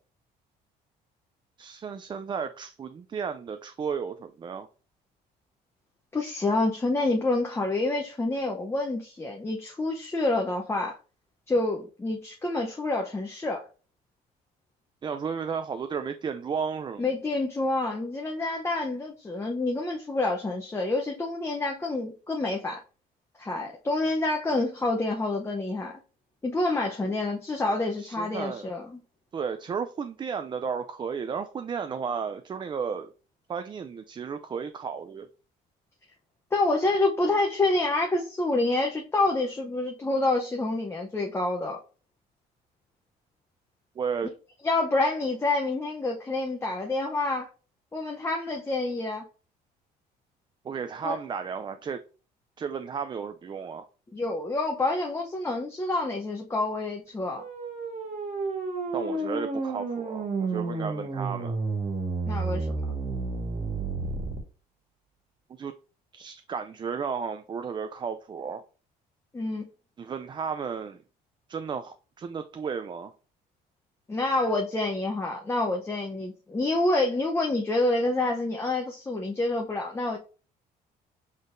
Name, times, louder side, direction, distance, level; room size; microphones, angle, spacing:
voice 1, 1.6-4.7 15.0-17.1 27.0-27.1 28.0-28.7 29.3-33.1 33.5-35.3 44.0-44.3 50.6-52.0 52.6-53.9 58.9-61.5 65.5-65.7 66.1-68.6 70.0-71.0 71.5-73.1, right 6 dB, 25° right, 0.4 m, -33 dB
voice 2, 6.1-10.9 11.5-13.6 17.0-22.8 23.4-26.0 26.4-29.0 36.5-41.8 44.6-47.5 47.9-49.2 51.0-51.2 54.1-57.4 62.2-62.8 69.3-69.6 74.1-80.2, left 2 dB, 15° left, 0.6 m, -27 dB
sound 1, 57.3-64.4, right 3 dB, 50° right, 1.6 m, -31 dB
5.2 x 3.9 x 2.6 m
cardioid pair, 110°, 17 cm